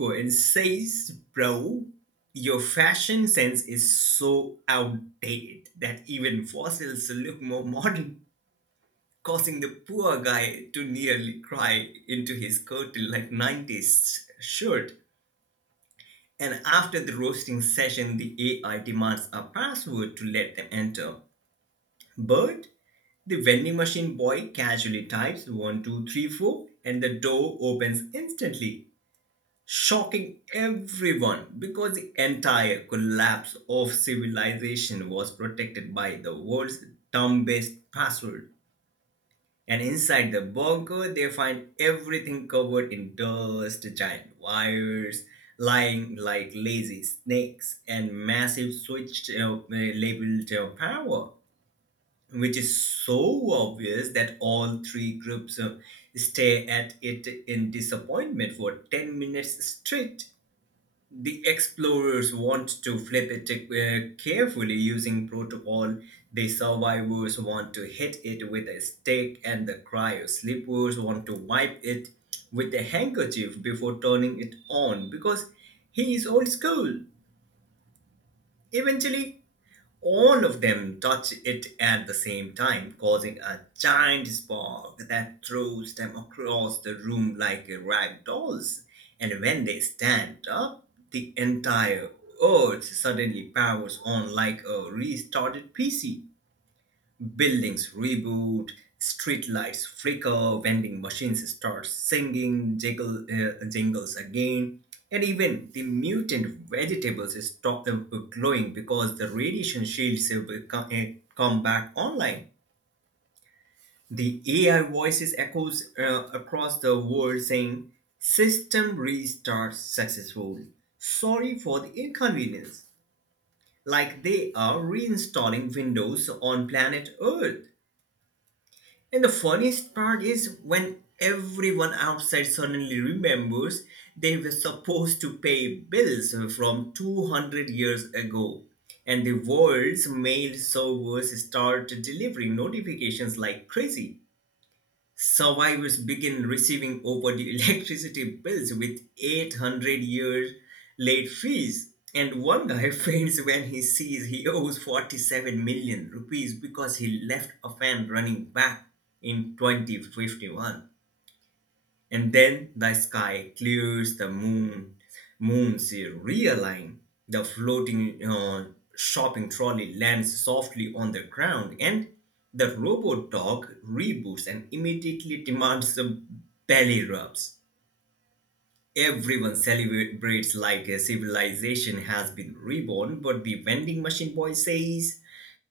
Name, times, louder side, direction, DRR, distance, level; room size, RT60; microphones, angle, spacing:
voice 1, 0.0-1.9 2.3-8.1 9.2-14.9 16.4-21.2 22.2-22.6 23.3-26.6 26.8-28.8 29.7-38.4 39.7-45.2 45.6-51.3 52.3-60.1 61.1-72.0 72.5-75.4 75.9-77.0 78.7-79.3 80.0-90.7 91.1-96.2 97.2-98.6 99.0-104.7 105.1-111.1 111.4-112.4 114.1-117.8 118.2-120.7 121.0-122.8 123.9-127.6 129.1-138.6 139.1-144.1 145.2-148.9 149.2-151.8 152.1-158.7 159.2-160.8 162.1-164.9 165.1-166.9 167.3-168.7 168.9-172.0 172.5-176.4 176.7-177.5 179.0-185.5, right 4 dB, 80° right, 7 dB, 0.5 m, -27 dB
4.2 x 2.9 x 2.4 m, 0.33 s
head